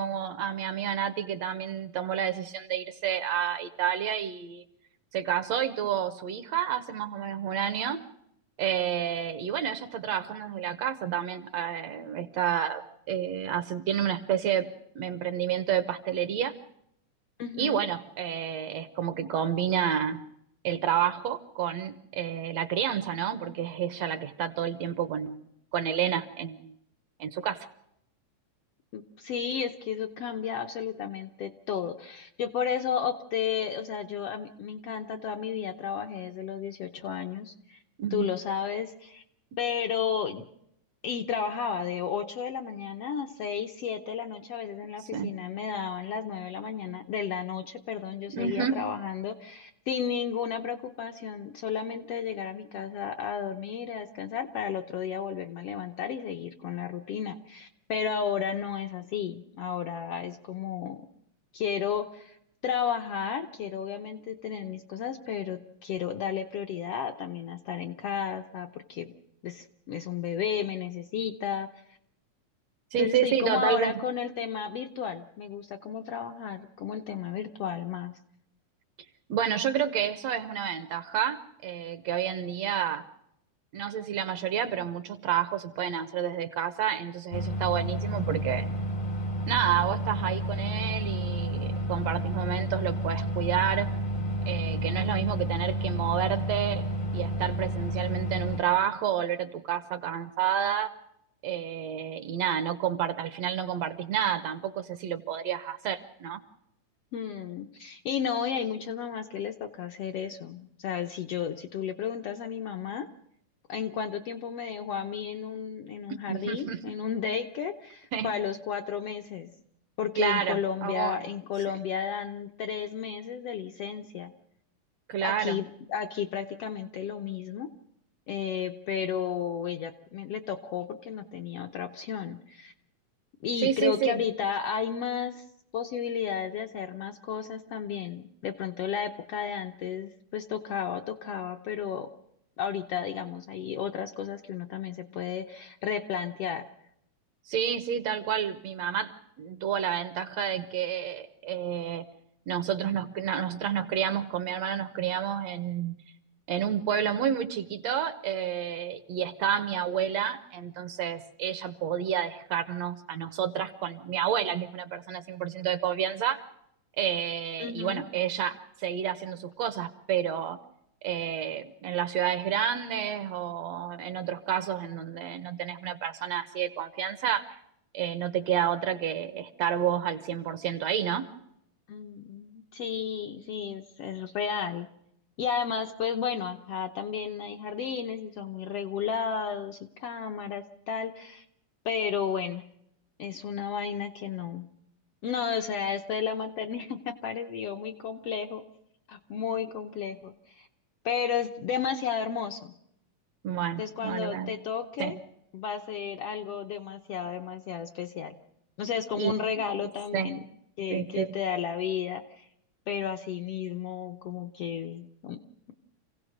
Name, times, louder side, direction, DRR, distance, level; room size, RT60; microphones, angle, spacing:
voice 1, 0.0-4.6 5.1-8.1 8.6-12.8 13.1-14.7 15.0-16.5 17.6-20.2 20.6-25.4 25.7-26.8 27.2-27.7 38.0-38.3 45.0-45.3 48.3-48.8 72.9-74.0 79.3-83.0 83.7-88.7 89.5-93.9 94.5-100.9 101.4-106.4 116.1-116.8 118.1-118.3 120.2-121.2 125.1-125.6 133.6-134.2 147.5-152.1 152.5-156.0 156.5-166.4 167.0-170.6 171.0-177.6 177.9-181.3 203.4-204.5 205.0-205.1 209.2-210.3 210.9-211.3, right 9 dB, 65° right, 11 dB, 1.9 m, -30 dB
voice 2, 17.4-17.8 28.9-37.8 38.1-39.2 39.6-40.4 41.0-61.1 61.5-62.4 62.6-69.1 69.4-71.7 73.0-78.1 107.1-113.1 113.7-119.5 120.0-124.3 125.2-127.7 128.3-132.7 133.4-135.4 135.7-142.1 142.6-146.6 167.6-168.0 181.9-184.9 185.4-191.4 191.8-192.6 193.2-194.7 195.2-198.6 199.1-200.7 201.0-202.7 203.8-205.2 205.5-208.4 208.8-210.4 210.8-212.5 212.9-215.4, left 8 dB, 65° left, 5 dB, 1.6 m, -33 dB
sound 1, 87.3-98.6, right 1 dB, 40° left, 0.7 m, -31 dB
27.5 x 16.5 x 6.5 m, 0.76 s
omnidirectional pair, 3.6 m